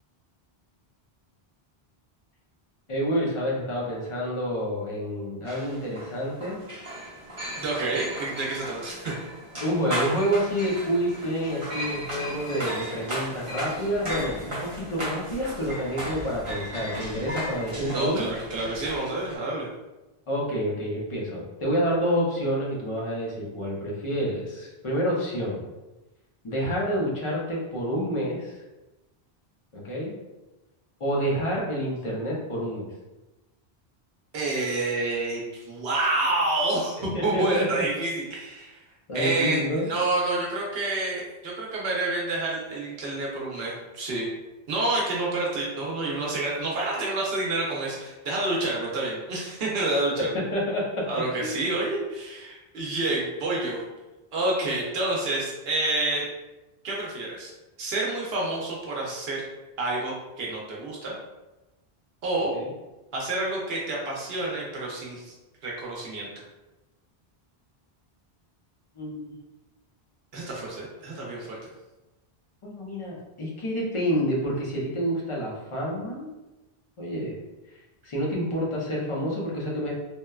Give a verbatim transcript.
Eh, Will, sabes que estaba pensando en algo interesante. Ok, ¿de qué se trata? Un juego, un juego así de quiz game, así un juego de preguntas rápidas, bueno, un poquito rápidas, pero también como para pensar. ¿Te interesa para decir No, tú? claro, claro que sí, vamos a ver, hable. Ok, ok, empiezo. Te voy a dar dos opciones y tú me vas a decir cuál prefieres. Primera opción, dejar de ducharte por un mes, ¿ok? O dejar el internet por un mes. Eh, wow. Bueno, está difícil. ¿Está difícil Eh, eso? no, no, yo creo que, yo creo que me haría bien dejar el internet por un mes. Sí. No, es que no, espérate, no, no, yo no sé, no, espérate, yo no hace dinero con eso. Deja de lucharlo, está bien. Deja de lucharlo. Claro que sí, oye. Bien, voy yo. Ok, entonces, eh, ¿qué prefieres? ¿Ser muy famoso por hacer algo que no te gusta? Ok. ¿O hacer algo que te apasione pero sin reconocimiento? Mm, Esa está fuerte, esa está bien fuerte. Bueno, mira, es que depende, porque si a ti te gusta la fama, oye, si no te importa ser famoso, porque, o sea, tú me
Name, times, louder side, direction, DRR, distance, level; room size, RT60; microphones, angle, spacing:
voice 1, 2.9-6.6 9.6-18.3 20.3-25.7 26.4-28.6 29.7-30.1 31.0-32.9 37.1-37.8 39.1-39.9 50.5-51.0 51.4-51.6 62.5-62.7 69.0-69.4 72.6-76.3 77.0-77.4 78.0-79.9, equal, 35° left, -4 dB, 0.6 m, -28 dB
sound 1, 5.5-19.3, equal, 35° right, 0.8 m, -36 dB
voice 2, 7.6-9.1 17.9-19.7 34.3-38.8 39.1-44.3 44.7-50.3 51.1-53.8 54.3-56.2 56.8-57.5 57.8-59.4 59.8-61.1 62.2-62.5 63.1-65.3 65.6-66.3 70.3-71.6, right 2 dB, 75° right, -4 dB, 0.8 m, -28 dB
2.8 x 2.1 x 2.2 m, 1.0 s
omnidirectional pair, 1.0 m